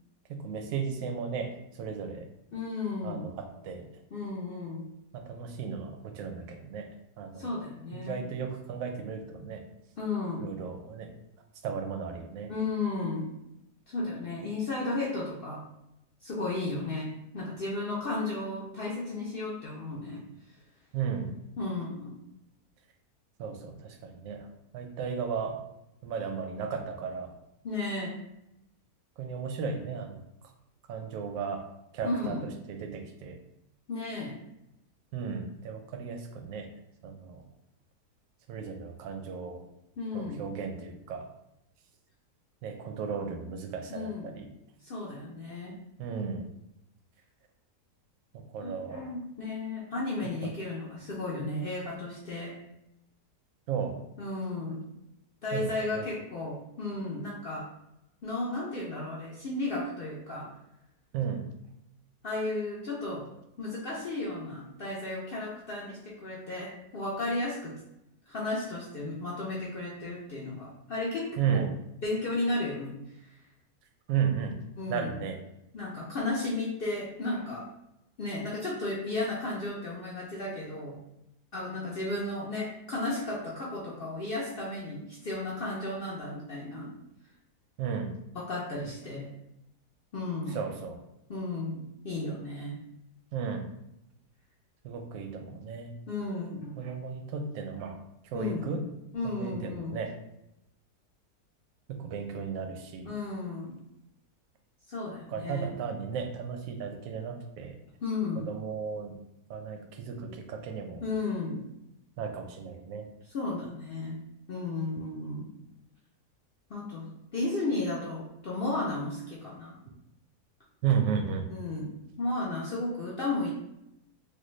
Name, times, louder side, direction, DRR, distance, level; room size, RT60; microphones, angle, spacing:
voice 1, 0.3-2.3 3.0-3.9 5.1-6.9 7.2-7.5 7.9-9.6 10.4-11.1 11.6-12.5 20.9-21.3 23.4-24.5 24.7-25.6 26.0-27.4 29.2-30.2 30.9-31.6 31.9-32.4 32.7-33.4 35.1-36.7 37.0-37.4 38.5-39.7 40.1-41.3 42.6-44.5 46.0-46.5 48.3-49.1 53.7-54.0 55.5-56.1 61.1-61.5 71.4-71.7 74.1-74.6 74.9-75.4 87.8-88.1 90.5-91.0 93.3-93.6 94.8-95.9 96.8-98.0 98.3-98.8 99.2-100.1 101.9-103.1 105.3-107.7 108.4-109.2 109.5-111.0 112.2-113.1 120.8-121.5, right 6 dB, 70° right, 5 dB, 0.9 m, -34 dB
voice 2, 2.5-3.3 4.1-4.9 7.4-8.2 10.0-10.5 12.5-13.3 13.9-15.6 16.2-20.2 21.6-22.2 27.6-28.1 32.0-32.4 33.9-34.4 40.0-40.4 43.9-44.4 44.8-45.8 48.6-52.6 54.2-54.8 55.4-57.7 58.2-60.5 62.2-63.3 63.6-67.8 68.3-71.6 72.0-73.0 73.2-73.3 74.8-75.1 75.7-77.7 78.2-81.0 81.5-86.9 88.3-89.3 90.1-90.6 91.3-92.8 96.1-96.8 98.3-98.7 99.1-100.0 103.0-103.8 104.9-105.7 108.0-108.5 111.0-111.6 113.3-114.2 114.5-115.5 116.7-119.8 121.5-123.5, left 2 dB, 70° left, -5 dB, 0.5 m, -34 dB
3.2 x 2.2 x 3.0 m, 0.84 s
omnidirectional pair, 1.7 m